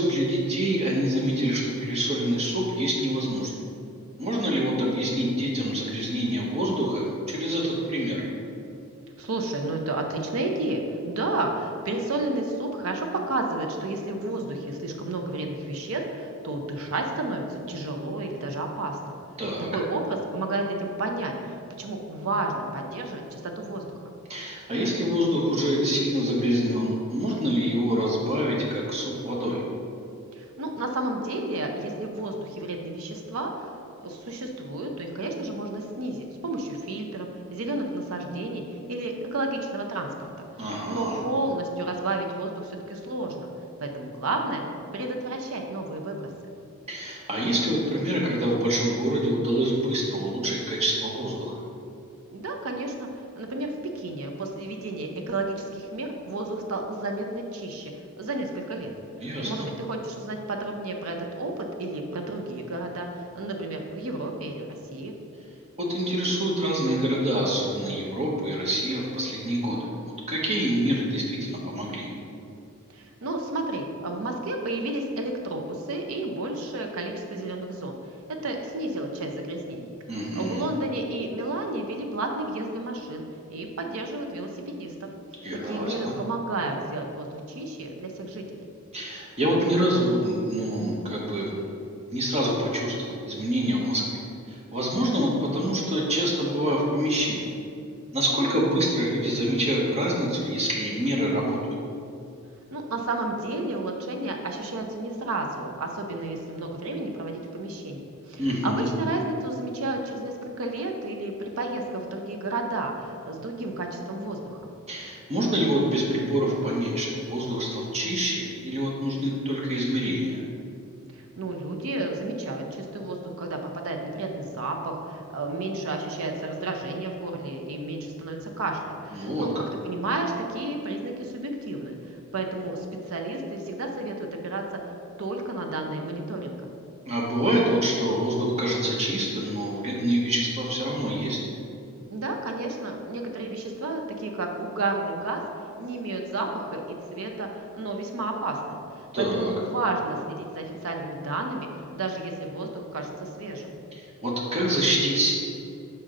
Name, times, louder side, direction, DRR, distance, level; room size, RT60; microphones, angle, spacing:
voice 1, 0.0-3.5 4.2-8.2 19.4-19.7 24.3-29.6 40.6-41.2 46.9-51.5 59.2-59.5 65.8-69.9 70.3-72.1 80.1-80.6 85.4-86.1 88.9-91.6 92.1-94.2 94.5-97.5 98.1-101.8 108.4-108.9 114.9-120.4 129.1-129.5 137.1-141.4 149.1-149.5 153.9-155.3, equal, 30° right, -2 dB, 1.0 m, -26 dB
voice 2, 9.2-19.1 19.7-24.0 30.3-33.7 34.0-40.3 40.6-43.5 43.8-44.6 44.9-46.3 52.3-53.1 53.4-57.9 58.2-58.9 59.2-65.1 72.9-78.0 78.4-79.9 80.3-83.2 83.5-85.1 85.6-88.7 102.7-114.7 121.1-129.5 129.8-134.6 135.2-136.6 142.1-145.4 145.8-146.8 147.1-151.7 151.9-153.7, right 2 dB, 80° right, 3 dB, 0.7 m, -31 dB
6.5 x 4.4 x 3.7 m, 2.6 s
head